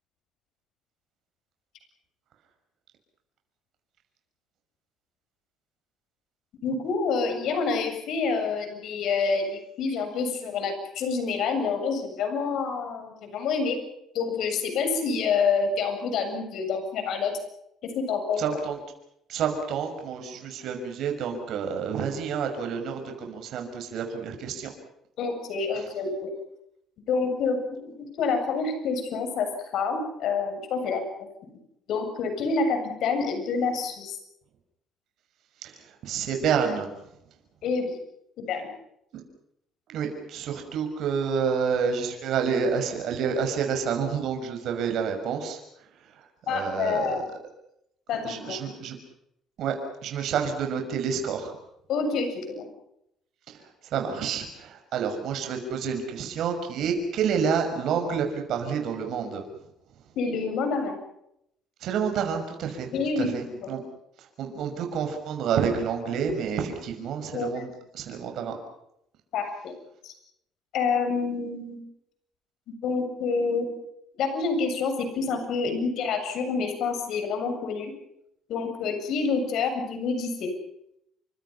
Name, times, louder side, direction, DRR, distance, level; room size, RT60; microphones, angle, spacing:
voice 1, 6.6-13.8 14.1-17.3 17.9-18.4 25.2-26.3 27.1-29.5 29.7-31.0 31.9-34.1 37.6-38.0 38.4-38.7 46.5-47.3 48.1-48.6 51.9-52.7 60.2-61.0 62.9-63.7 67.3-67.6 69.3-69.7 70.0-70.1 70.7-71.9 72.8-73.7 74.2-77.9 78.5-80.5, left 4 dB, 65° left, 6 dB, 7.5 m, -27 dB
voice 2, 18.4-18.8 19.3-24.7 36.1-36.9 39.1-39.2 39.9-45.6 46.5-47.1 48.2-49.0 49.6-49.7 50.0-51.5 53.9-59.4 61.8-62.9 63.2-63.4 63.7-63.8 64.4-67.7 67.9-68.5, right 6 dB, 65° right, 4 dB, 6.0 m, -28 dB
29.5 x 25.5 x 5.7 m, 0.78 s
cardioid pair, 135°, 0 cm